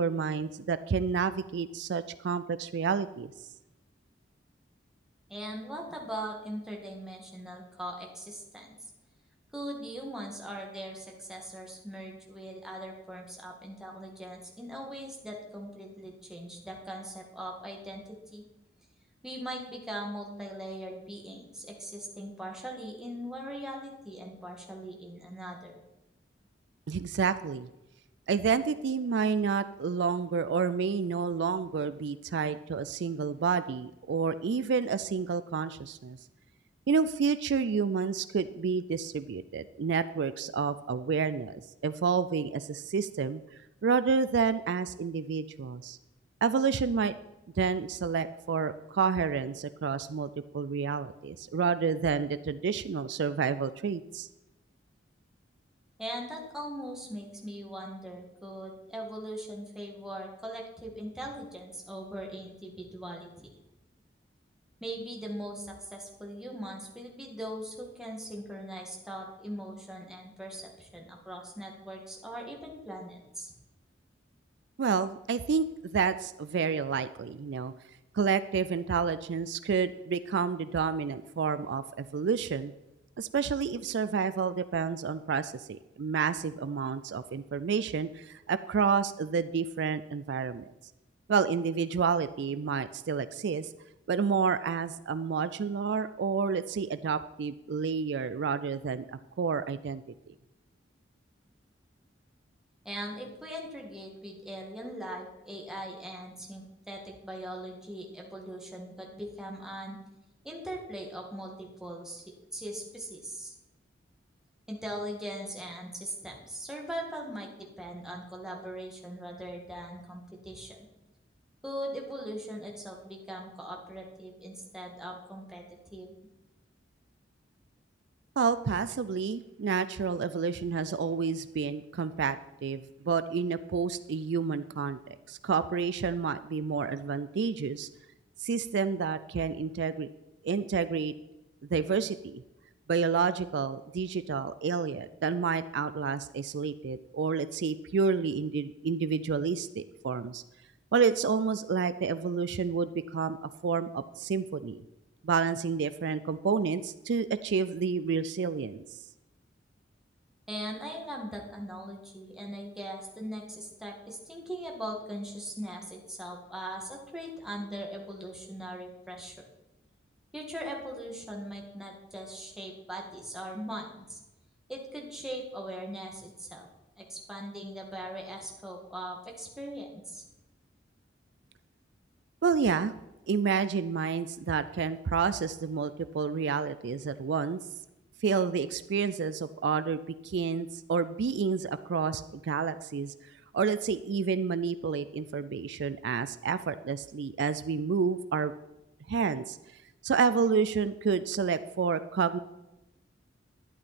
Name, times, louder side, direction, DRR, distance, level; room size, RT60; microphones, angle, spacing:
voice 1, 0.0-3.3 26.9-27.7 28.3-36.2 36.9-43.4 43.8-46.0 46.4-47.1 47.6-54.3 74.8-75.7 75.9-77.7 78.1-82.7 83.2-90.6 91.3-93.7 94.1-99.0 99.4-100.0 128.4-135.0 135.3-137.9 138.4-140.1 140.4-141.1 141.7-142.4 142.9-150.4 150.9-154.8 155.2-158.8 182.4-182.9 183.3-187.6 188.2-193.1 193.5-198.5 199.1-199.6 200.0-202.4, right 6 dB, 70° right, 14 dB, 0.4 m, -29 dB
voice 2, 5.3-8.8 9.5-18.4 19.2-25.7 56.0-63.5 64.8-73.5 102.8-110.0 110.4-112.2 112.5-113.5 114.7-120.9 121.6-126.1 160.5-169.4 170.3-174.2 174.7-176.7 177.0-180.2, right 1 dB, 5° right, -1 dB, 2.0 m, -40 dB
11.5 x 10.5 x 4.2 m, 0.97 s
head